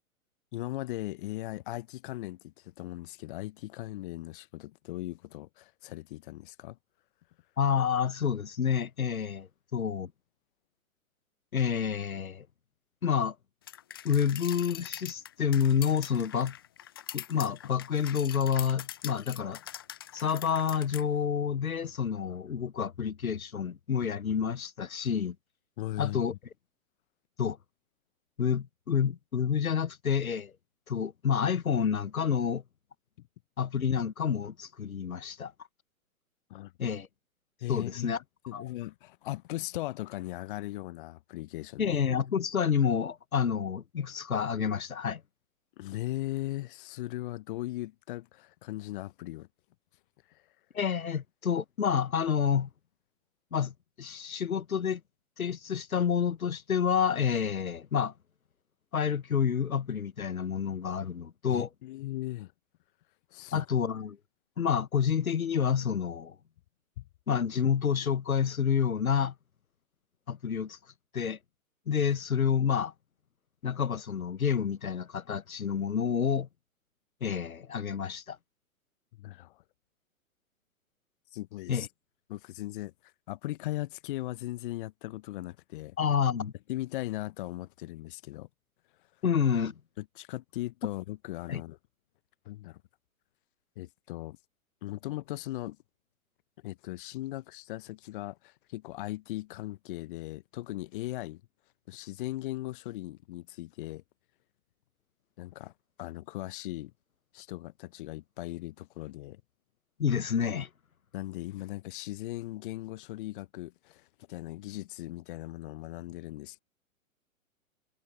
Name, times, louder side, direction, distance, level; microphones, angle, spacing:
voice 1, 0.5-6.8 25.8-26.2 36.5-36.7 37.6-38.2 38.5-41.9 45.8-49.5 50.3-50.4 61.5-62.5 63.3-63.6 67.0-67.1 79.2-79.6 81.3-81.9 82.3-86.0 86.7-88.5 90.0-91.8 92.4-92.8 93.8-94.4 94.8-95.8 96.6-101.4 101.9-104.0 105.4-105.7 106.0-106.9 107.3-109.4 111.1-116.6, left 16 dB, 40° left, 0.9 m, -38 dB
voice 2, 7.6-10.1 11.5-12.5 13.0-13.3 14.0-16.5 17.1-19.6 20.1-25.3 26.0-26.3 27.4-27.6 28.4-30.5 30.9-32.6 33.6-35.5 36.8-37.1 37.7-38.2 38.5-38.7 41.8-45.2 50.7-52.7 53.5-55.0 55.4-58.1 58.9-61.7 63.5-64.2 64.6-66.3 67.3-69.3 70.3-70.8 71.1-71.4 71.9-72.9 73.6-76.5 77.2-78.4 81.7-81.9 86.0-86.5 89.2-89.7 91.5-91.6 110.0-110.7, left 7 dB, 80° left, 1.1 m, -29 dB
sound 1, 13.7-21.0, left 11 dB, 20° left, 0.4 m, -43 dB
figure-of-eight pair, 120°, 41 cm